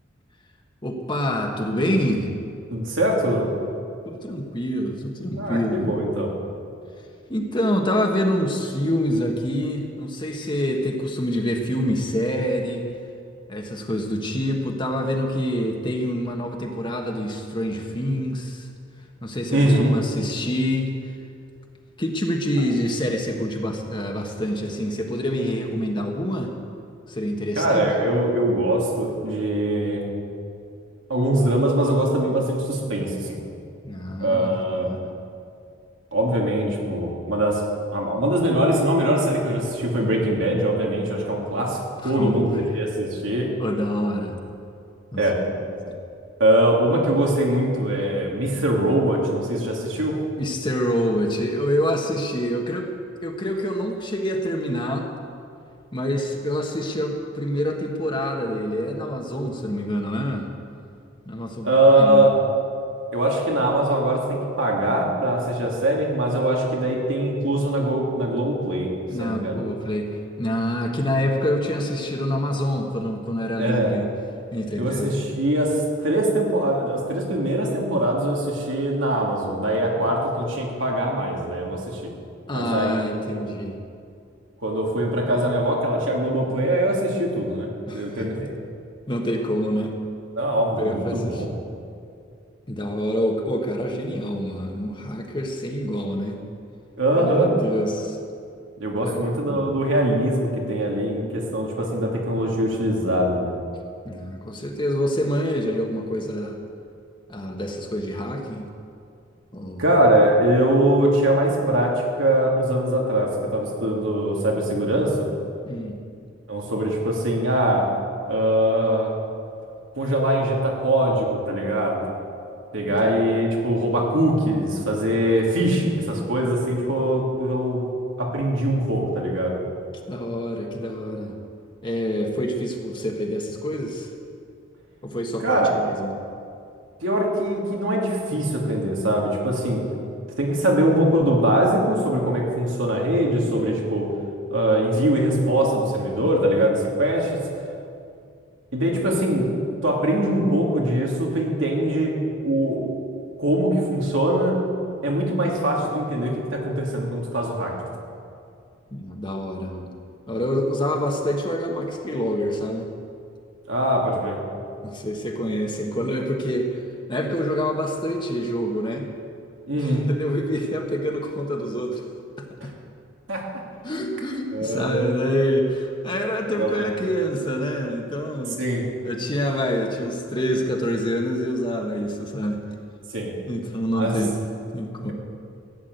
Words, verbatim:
Opa, tudo bem? Tudo certo? Tudo tranquilo, tudo Ah, que tranquilo. bom então. Então, eu tava vendo uns filmes aqui, não sei se você tem costume de ver filme, série, essas coisas do tipo. Tava vendo que tem uma nova temporada do Strange Things, não sei se você costuma Hum. assistir. Que tipo de, de série você curte bas- eh, bastante, assim? Você poderia me recomendar alguma? Seria Cara, interessante. eu, eu gosto de alguns dramas, mas eu gosto também bastante de suspense, assim. Ah, Ah, bacana. obviamente, tipo, uma das, uma das melhores, se não a melhor série que eu já assisti foi Breaking Bad, obviamente, eu acho que é um clássico, todo mundo deveria assistir. Oh, da hora, com É. certeza. Ah, uma que eu gostei muito é mister Robot, não sei se você já assistiu. mister Robot, eu, eu assisti, eu creio, eu creio que eu não cheguei a terminar, mas eu assisti a primeira temporada dele. É na Amazon, se eu não me engano, né? Na Amazon Prime. Ah, eu acho que na Amazon agora você tem que pagar pra assistir a série, mas eu acho que daí tem incluso na, Glo na Globoplay, se eu não Na me engano. Globoplay. Na, que na época eu tinha assistido na Amazon, quando, quando era livre, É, eu entendeu? assisti as três temporadas, as três primeiras temporadas eu assisti na Amazon, daí a quarta que eu tinha que pagar mais, daí eu não assisti. Mas Ah, aí, entendi. quando eu fui pra casa da minha avó, que ela tinha Globoplay, aí eu assisti tudo, né? Eu tentei. Não tem como, né? Não, óbvio, é Pegar pra muito assistir. bom. Da hora, o, o cara é genial, mano. Um hacker sem igual, né? Meu Aham. Deus. Eu gosto muito do, do realismo que tem ali em questão, tipo assim, da tecnologia utilizada, né? Ah, com certeza você manja de alguma coisa ah, dessas coisas de hacking? Oh, Cara, eu tinha mais prática uns anos atrás, que eu estava estudando cibersegurança. hum, Então, sobre, tipo assim, ah, ah, congelar e injetar código, tá ligado? Pegar e, tipo, roubar cookies, fazer phishing, essas coisas assim, tipo, eu aprendi um pouco, tá ligado? que da hora, que da hora. É, foi difícil pra você aprender essas coisas? Ou foi só prática Cara, mesmo? pior que, que não é difícil aprender, sabe? Tipo assim, você tem que saber um pouco do básico sobre como é que funciona a rede, sobre, tipo, ah, envio e resposta do servidor, tá ligado? Requests. E daí, tipo assim, tu aprende um pouco disso, tu entende o, como que funciona, é muito mais fácil tu entender o que está acontecendo quando tu faz o hack. Hum, Da hora. Da hora eu usava bastante o Max Keylogger, sabe? Ah, pode crer. Não sei se você conhece. Quando é porque na época eu jogava bastante jogo, né? Uhum. Eu vivia pegando conta dos outros. Sabe, É, daí, aí era tempo que eu era não. criança, né? Então, Sim, eu tinha, vai, eu tinha uns treze, quatorze anos e usava isso, sabe? sim. Então não tem, Mas tem como.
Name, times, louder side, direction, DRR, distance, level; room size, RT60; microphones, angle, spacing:
voice 1, 0.8-2.3 4.0-5.9 7.3-12.8 13.5-18.7 19.2-21.1 22.0-26.5 27.1-27.9 33.8-35.1 42.0-42.6 43.6-44.4 45.1-45.3 45.8-45.9 50.4-53.0 53.2-55.1 55.9-60.5 61.2-62.3 69.1-74.1 74.5-75.1 82.5-83.8 87.9-88.5 89.1-89.9 90.6-91.4 92.7-96.4 97.2-98.2 99.0-99.6 104.0-106.6 107.3-108.6 109.5-109.9 115.7-116.0 123.0-123.1 130.1-131.3 131.8-134.1 135.0-136.1 148.9-149.1 158.9-159.9 160.3-162.9 164.8-166.8 167.1-169.1 169.7-172.0 172.6-172.7 173.8-178.6 179.0-182.6 183.5-184.3 184.7-185.1, equal, 25° left, 2 dB, 1.4 m, -26 dB
voice 2, 2.7-3.5 5.4-6.3 19.5-19.9 27.6-30.1 31.1-33.4 34.2-34.9 36.1-37.6 37.9-43.5 45.2-45.4 46.4-50.2 61.6-62.3 63.1-68.9 69.2-69.5 73.6-73.9 74.8-82.1 82.5-83.0 84.6-87.7 87.9-88.5 90.3-91.5 97.0-97.5 98.8-103.5 109.8-115.3 116.5-117.8 118.3-119.1 120.0-122.0 122.7-127.9 128.2-129.6 135.4-135.7 137.0-139.8 140.4-144.1 144.5-147.4 148.7-149.5 149.8-152.1 152.4-152.9 153.4-154.5 155.0-157.7 163.7-164.4 169.7-170.0 173.3-173.6 174.5-175.0 176.6-176.8 178.6-178.8 183.1-183.3 183.9-184.2, right 1 dB, 75° right, -1 dB, 2.9 m, -22 dB
15.5 x 9.7 x 8.1 m, 2.4 s
head